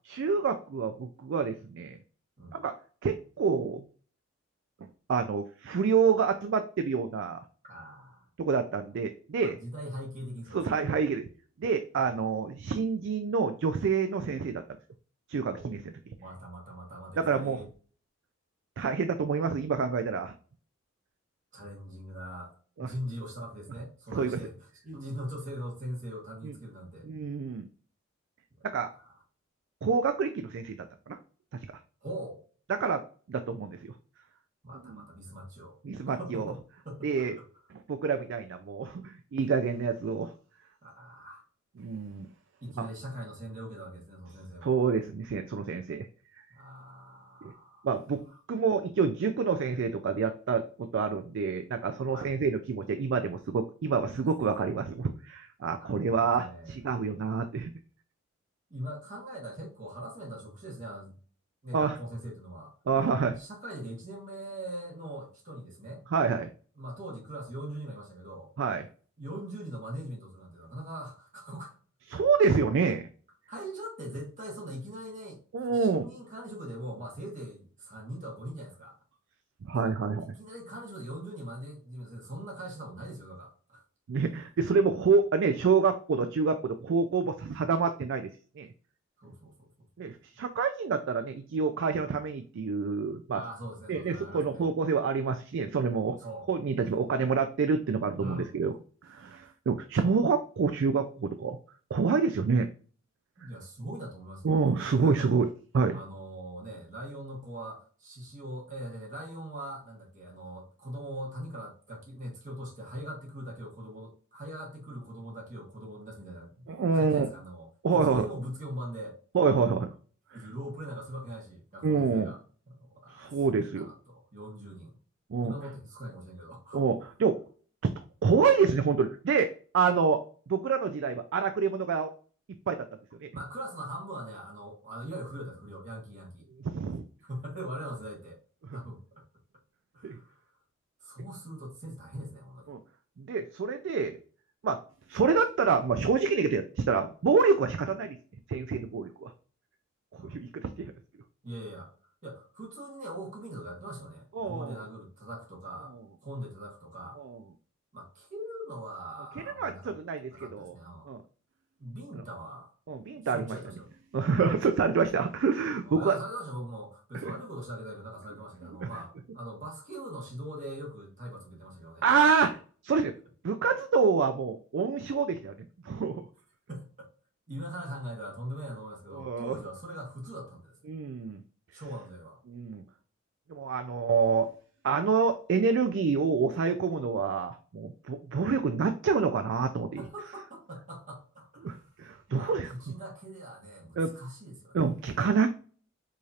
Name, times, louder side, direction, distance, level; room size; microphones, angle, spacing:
voice 1, 0.0-2.0 2.5-2.7 3.0-3.8 5.1-7.4 8.4-9.6 10.5-11.3 11.6-14.6 15.3-15.8 17.2-17.6 18.8-20.3 22.8-22.9 24.1-24.4 26.4-26.5 27.0-27.7 28.7-28.9 29.8-30.8 31.1-31.2 32.8-33.0 33.3-33.9 34.9-35.0 35.8-36.5 37.0-37.4 37.9-40.3 41.8-42.3 42.8-42.9 44.6-46.1 47.4-47.5 47.8-48.2 48.5-57.7 61.7-62.0 62.9-63.3 66.1-66.5 68.6-68.9 72.1-73.0 75.5-76.0 79.7-80.3 84.1-88.3 88.6-88.7 90.0-93.4 93.9-96.2 96.5-98.7 99.1-101.6 101.9-102.7 104.4-105.5 105.7-106.0 116.7-117.3 117.8-118.3 119.3-119.9 121.8-122.3 123.2-123.9 125.3-125.5 126.7-127.4 128.2-129.5 129.7-130.2 130.5-132.1 132.7-132.8 133.2-133.3 136.6-137.0 140.0-140.2 142.7-142.8 143.2-144.2 144.6-144.8 145.1-148.2 148.5-149.3 150.1-150.9 154.4-154.8 157.2-157.4 159.6-160.7 161.1-161.2 162.9-163.6 164.1-166.2 167.2-167.3 168.8-168.9 172.0-173.1 173.4-175.5 175.9-176.2 179.2-179.5 180.9-181.4 182.5-182.8 183.5-184.5 184.8-190.0 191.6-192.7 194.0-194.1 194.7-195.5, right 5 dB, 65° right, 0.4 m, -27 dB
voice 2, 7.7-8.2 9.4-10.6 12.0-12.1 15.5-15.8 16.2-17.7 21.5-27.1 28.7-29.1 32.0-32.4 34.6-35.8 36.2-37.4 40.8-41.4 42.6-44.7 46.5-47.9 52.1-52.3 55.8-57.4 58.7-61.2 61.6-66.0 66.8-68.5 69.2-71.7 73.5-75.4 75.7-79.0 79.8-79.9 80.2-83.8 89.2-89.7 93.3-94.7 96.2-96.5 98.2-98.5 103.4-104.8 105.0-105.4 105.9-116.7 116.9-119.2 120.3-122.4 122.7-125.0 125.4-126.8 133.3-136.5 137.2-138.4 138.7-139.2 139.9-140.4 141.0-142.7 150.2-150.4 151.4-151.9 152.2-155.9 156.2-157.2 157.9-159.9 160.2-161.1 161.8-162.7 163.2-163.9 164.4-164.7 165.8-172.2 176.7-176.9 177.5-180.8 181.7-182.4 190.0-191.9 192.3-194.8, right 1 dB, 40° right, 1.2 m, -41 dB
4.8 x 2.7 x 2.4 m
head